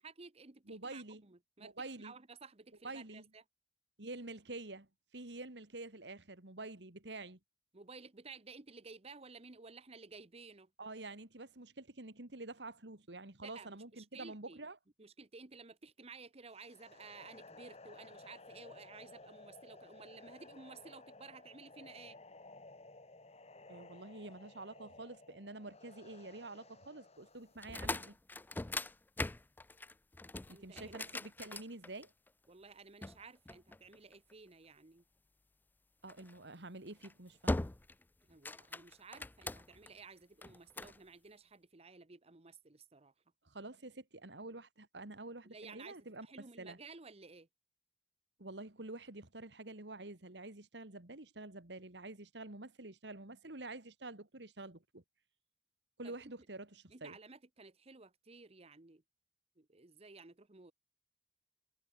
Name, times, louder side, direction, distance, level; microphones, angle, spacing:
voice 1, 0.0-3.4 7.7-10.7 13.4-14.6 15.0-22.2 30.5-30.9 32.5-35.0 38.2-43.1 45.4-46.0 46.2-47.5 56.0-56.3 56.9-59.0 59.6-60.7, right 4 dB, 35° right, 1.1 m, -54 dB
voice 2, 0.7-1.2 1.6-2.1 2.8-3.2 4.0-4.9 5.1-7.4 10.8-14.8 23.7-28.2 30.5-32.1 36.0-37.6 43.4-46.8 48.4-55.0 56.0-57.2, right 2 dB, 80° right, 2.5 m, -48 dB
sound 1, 16.5-27.7, left 2 dB, 40° left, 5.9 m, -56 dB
sound 2, 27.6-32.3 33.0-34.3 36.1-36.4 36.9-37.1 37.5-38.0 38.3-39.9 40.4-41.0, left 2 dB, 10° left, 0.3 m, -40 dB
head